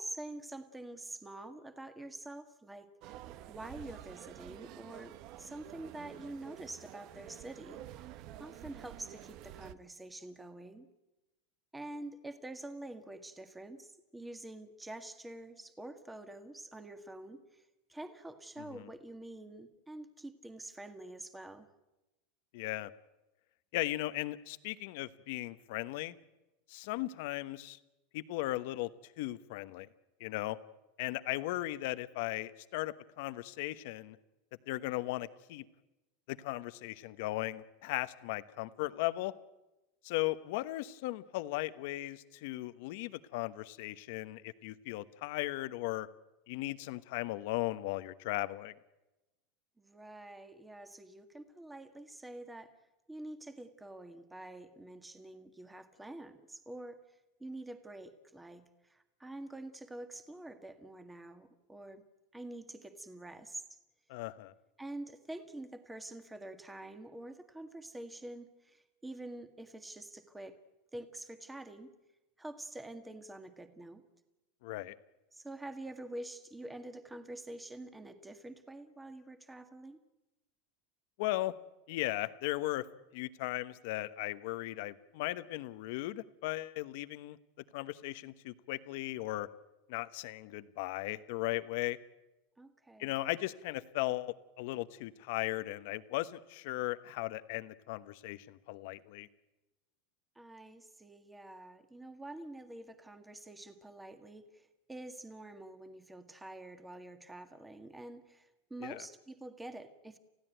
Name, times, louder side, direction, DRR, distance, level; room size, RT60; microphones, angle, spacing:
voice 1, 0.0-3.2 3.5-8.1 8.4-10.9 11.7-21.7 49.8-52.7 53.1-57.0 57.4-62.0 62.3-63.8 64.8-70.6 70.9-71.9 72.4-74.0 75.3-80.0 92.6-93.3 100.4-110.2, right 1 dB, 10° right, 8 dB, 1.8 m, -47 dB
sound 1, 3.0-9.7, right 13 dB, 50° right, 0.9 m, -50 dB
voice 2, 22.5-22.9 23.7-26.1 26.7-27.8 28.1-28.9 29.2-29.9 30.2-30.6 31.0-34.2 34.7-35.6 36.3-39.3 40.0-46.1 46.5-48.7 64.1-64.5 74.6-74.9 81.2-81.5 81.9-82.8 83.1-87.4 87.7-89.5 89.9-92.0 93.0-99.3 108.8-109.0, left 17 dB, 65° left, 13 dB, 1.1 m, -37 dB
29.5 x 16.0 x 9.2 m, 1.0 s
supercardioid pair, 130°, 0 cm